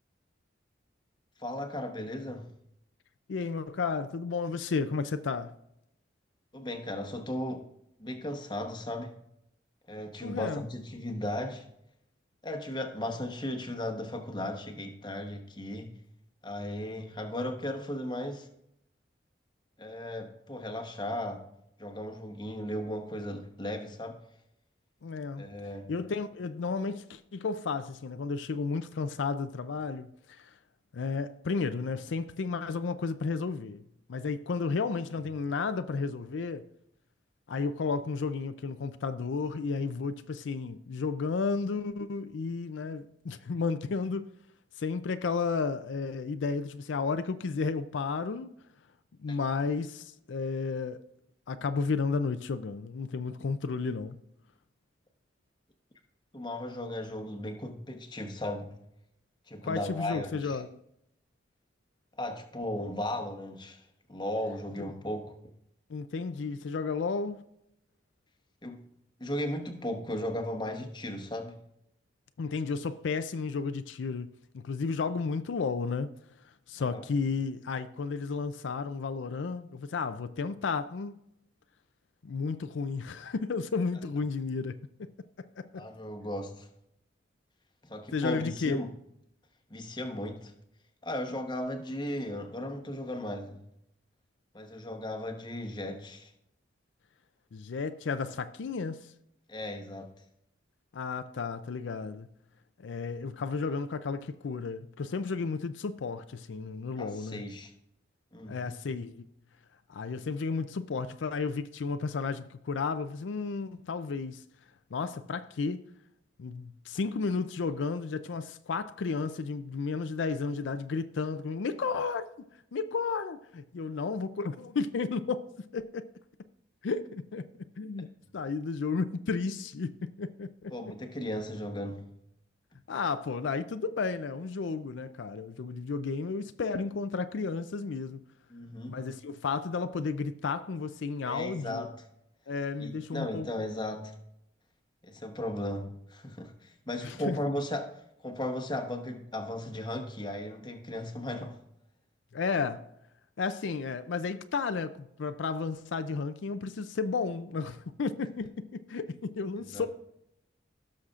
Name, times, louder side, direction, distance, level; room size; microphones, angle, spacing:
voice 1, 1.4-2.5 6.5-7.6 8.0-9.1 9.9-11.7 12.4-16.0 16.4-18.5 19.8-21.5 21.8-24.2 25.4-25.9 49.3-49.4 56.3-58.7 59.5-60.6 62.2-63.8 64.1-65.3 68.6-68.8 69.2-71.6 76.9-77.0 85.8-86.7 87.8-88.9 89.7-90.5 91.0-93.6 94.5-96.3 99.5-100.1 107.0-107.7 108.3-108.7 130.7-132.1 138.5-139.0 141.2-141.9 142.8-144.1 145.0-151.6 159.7-159.9, left 1 dB, 25° left, 0.9 m, -36 dB
voice 2, 3.3-5.5 10.2-10.6 25.0-25.5 25.9-30.5 30.9-33.8 34.1-36.6 37.5-44.3 44.8-48.5 49.2-51.0 51.5-54.2 59.6-60.8 65.9-67.4 72.4-74.3 74.5-76.1 76.7-81.2 82.2-84.7 85.6-85.7 88.1-88.9 97.5-99.1 100.9-102.3 102.8-107.4 108.5-109.3 109.9-114.4 114.9-115.9 116.4-122.2 122.7-125.4 125.7-126.0 126.8-127.4 127.8-130.7 132.9-138.2 138.9-141.9 142.5-143.5 147.0-147.4 152.3-152.9 153.4-159.9, left 4 dB, 85° left, 0.4 m, -33 dB
17.0 x 6.5 x 2.4 m
head